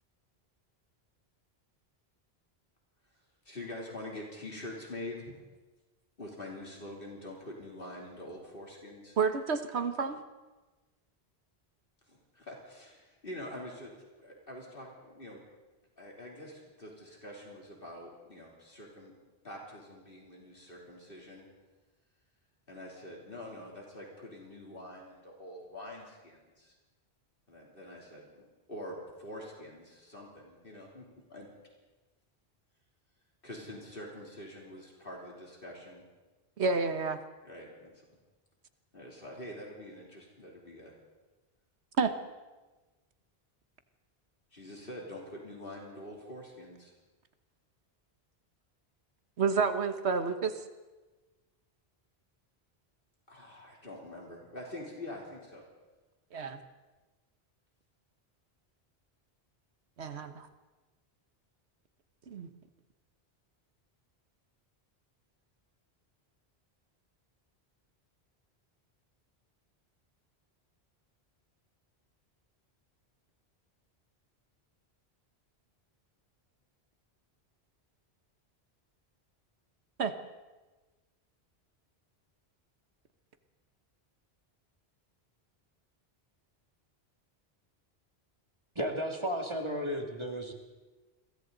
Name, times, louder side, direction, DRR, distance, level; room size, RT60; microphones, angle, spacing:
voice 1, 3.4-5.4 6.2-9.2 12.0-13.9 14.2-15.4 16.0-19.1 19.4-21.5 22.7-26.7 27.5-31.5 33.4-36.0 37.4-37.9 38.9-40.9 44.5-46.9 53.3-55.6, left 1 dB, 55° left, -2 dB, 3.5 m, -45 dB
voice 2, 9.2-10.2 36.6-37.2 42.0-42.1 49.4-50.5 56.3-56.6 60.0-60.5 62.3-62.5 80.0-80.1, right 5 dB, 90° right, 8 dB, 1.5 m, -29 dB
voice 3, 88.8-90.5, equal, 25° right, 1 dB, 2.6 m, -33 dB
29.5 x 22.5 x 4.0 m, 1.2 s
omnidirectional pair, 1.1 m